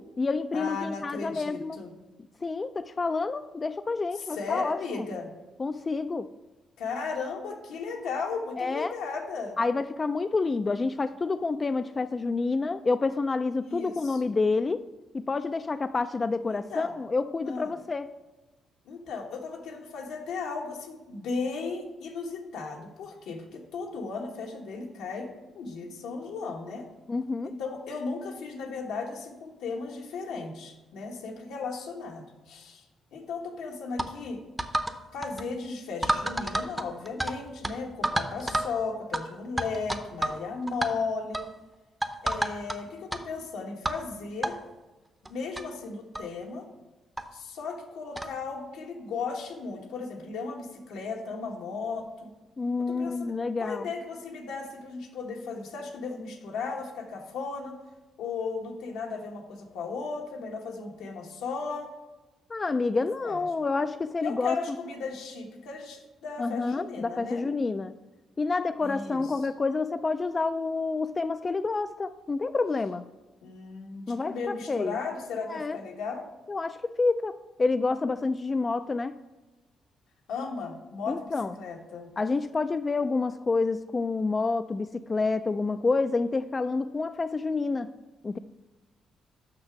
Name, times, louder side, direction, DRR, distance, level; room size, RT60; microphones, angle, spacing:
voice 1, 0.0-1.8 2.4-5.1 5.6-6.3 8.6-8.9 9.6-14.8 15.1-18.1 27.1-27.5 52.6-53.9 62.5-64.8 66.4-67.9 68.4-73.0 74.1-75.0 75.5-75.8 76.5-79.2 81.1-81.5 82.2-87.9 88.2-88.4, left 3 dB, 30° left, 11 dB, 0.3 m, -28 dB
voice 2, 0.5-1.9 4.3-5.3 6.8-9.6 13.6-14.3 16.5-16.9 17.5-17.7 18.8-26.9 27.4-32.8 33.1-34.4 35.1-41.5 42.2-44.6 45.3-46.7 47.3-52.3 52.9-53.3 53.6-57.7 58.2-61.9 63.2-63.4 64.2-67.4 68.8-69.4 73.4-76.3 80.3-82.1, left 4 dB, 90° left, 1 dB, 1.5 m, -36 dB
sound 1, 34.0-34.1 34.6-35.0 35.2-35.4 36.0-37.3 37.6-37.7 38.0-38.7 39.1-39.2 39.6-40.4 40.7-40.9 41.3-41.5 42.0-42.8 43.1-43.2 43.9-44.0 44.4-44.5 45.3-45.4 45.6-45.7 46.1-46.3 47.2-47.3 48.2-48.4, right 1 dB, 10° right, 0.7 m, -29 dB
6.6 x 5.9 x 5.8 m, 1.2 s
cardioid pair, 90°, 0 cm